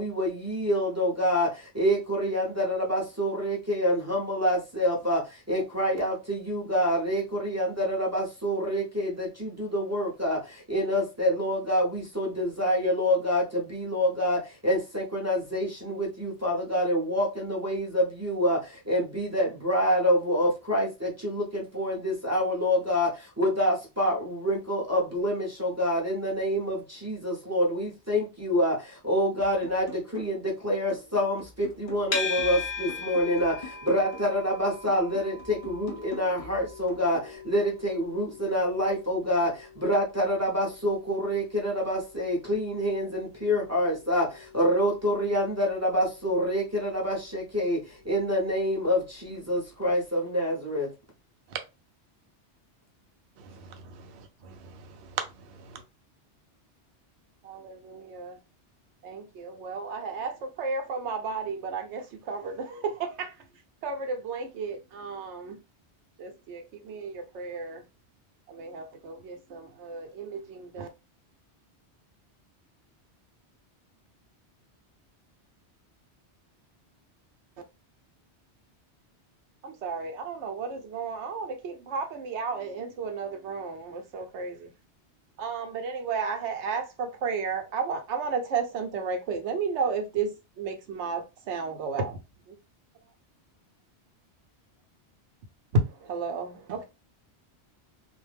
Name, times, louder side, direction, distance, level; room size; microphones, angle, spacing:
voice 1, 0.0-50.9, equal, 15° right, 0.7 m, -27 dB
sound 1, 29.4-30.5 30.9-34.4 34.9-37.4, left 3 dB, 40° left, 0.6 m, -46 dB
sound 2, 32.1-49.3, left 5 dB, 80° left, 1.0 m, -41 dB
voice 2, 53.4-55.2 55.6-55.8, right 7 dB, 65° right, 0.7 m, -40 dB
voice 3, 57.4-58.4 59.0-63.3 63.8-65.6 66.2-67.8 68.5-70.9 79.6-84.7 85.4-90.3 90.6-92.2 92.5-92.6 96.0-96.9, right 5 dB, 85° right, 1.0 m, -33 dB
2.4 x 2.1 x 3.2 m
omnidirectional pair, 1.1 m